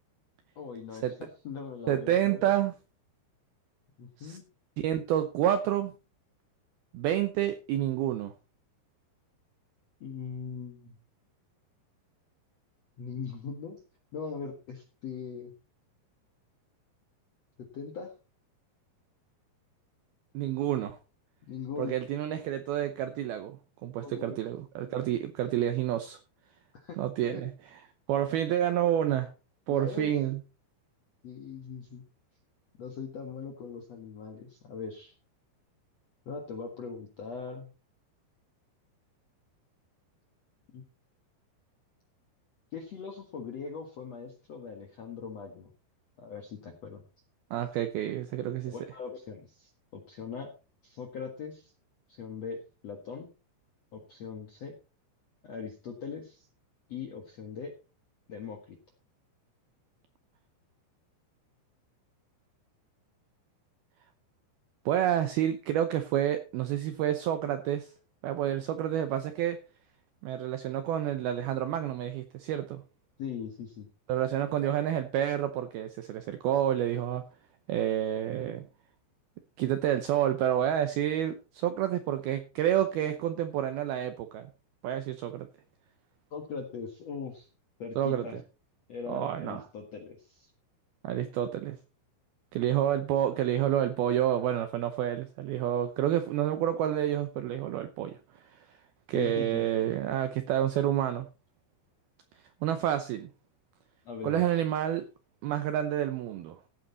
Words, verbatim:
Uy, no, yo Set- no me la veo. setenta, Ujú. ciento cuatro, veinte y ninguno. Y ninguno. No, a ver, este, setenta, Ninguno. Porque ninguno. él tiene un esqueleto de cartílago, compuesto de Uy. cartílago, carti- cartilaginoso. No tiene. Por fin te ganó una. Por ¿Ya ves? fin. Sí, sí, sí. No soy tan bueno con los animales. A ver, ahora te voy a preguntar, ¿qué filósofo griego fue maestro de Alejandro Magno? A ver si te acuerdas. Ah, ok, ok, ese creo que sí Voy a dar sé. opciones. Opción A, Sócrates. Opción B, Platón. Opción C, Aristóteles. Y opción D, Demócrito. Voy a decir, creo que fue, no sé si fue Sócrates. Voy a poner Sócrates, lo que pasa es que me relacionó con el Alejandro Magno, me dijiste, ¿cierto? Sí, sí, sí. Lo relaciono con Diógenes el perro porque se, se le acercó y le dijo, eh, quítate del sol, pero voy a decir Sócrates porque creo que es contemporáneo a la época. Voy a decir Sócrates. Sócrates, uff, cerquita. Sócrates. Era Oh, no. Aristóteles. Aristóteles. Que le dijo, el po- que le dijo lo del pollo. Bueno, no fue, no fue él. Le dijo, creo que, fu- no me acuerdo cuál de ellos, pero le dijo lo del pollo. Sí, sí, sí. Que ah, aquí está un ser humano. Una fácil. A ver, ¿Cuál es el animal más grande del mundo?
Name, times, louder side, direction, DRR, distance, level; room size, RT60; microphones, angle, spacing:
voice 1, 0.6-2.5 4.0-4.4 10.0-11.0 13.0-13.8 14.1-15.5 17.6-18.1 21.5-21.9 24.0-24.4 24.8-25.0 26.7-27.0 27.3-27.4 29.7-30.2 31.2-32.0 32.8-35.1 36.3-37.7 40.7-40.8 42.7-45.7 46.2-47.0 48.7-50.5 50.8-51.7 52.1-53.3 53.9-54.7 55.4-56.5 56.9-57.8 58.3-58.8 73.2-73.9 86.3-87.5 87.8-88.4 88.9-90.5 99.1-99.6 104.1-104.4, left 5 dB, 65° left, 3 dB, 1.6 m, -40 dB
voice 2, 1.9-2.7 4.2-4.4 4.8-5.9 6.9-8.3 20.3-21.0 21.8-26.2 27.0-27.5 28.1-29.3 29.7-30.4 47.5-48.7 64.9-67.9 68.2-69.6 70.2-72.8 74.1-77.2 77.7-78.6 79.6-84.5 84.8-85.5 88.0-88.3 89.1-89.6 91.0-91.8 92.5-98.2 99.1-101.3 102.6-103.3 104.2-105.1 105.4-106.6, right 11 dB, 80° right, 10 dB, 2.2 m, -29 dB
15.5 x 8.8 x 4.1 m, 0.33 s
omnidirectional pair, 5.5 m